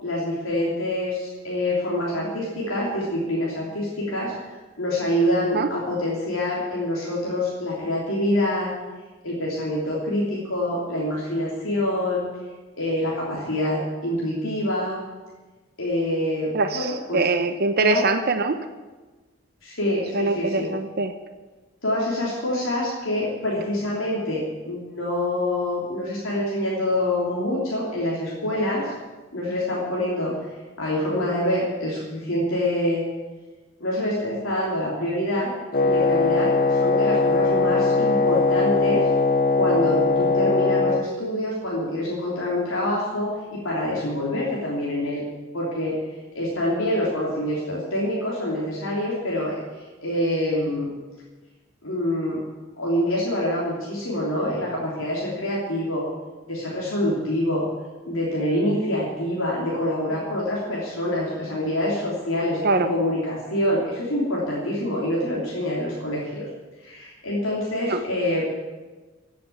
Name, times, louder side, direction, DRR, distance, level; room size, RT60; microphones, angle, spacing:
voice 1, 0.0-4.3 4.8-8.7 9.2-12.3 12.8-15.0 15.8-17.2 17.8-18.0 19.6-20.7 21.8-28.9 29.3-30.3 30.8-33.0 33.8-35.5 35.8-39.0 39.6-45.2 45.5-45.9 46.3-49.6 50.0-50.9 51.8-52.4 52.8-56.1 56.5-57.6 58.0-66.4 66.8-68.5, left 1 dB, 80° left, -5 dB, 3.3 m, -26 dB
voice 2, 16.5-18.6 20.1-21.1 62.6-62.9 67.9-68.0, right 3 dB, 50° right, 8 dB, 0.8 m, -23 dB
Wind instrument woodwind instrument, 35.7-41.1, left 3 dB, 45° left, 0.7 m, -20 dB
15.0 x 7.4 x 8.7 m, 1.3 s
head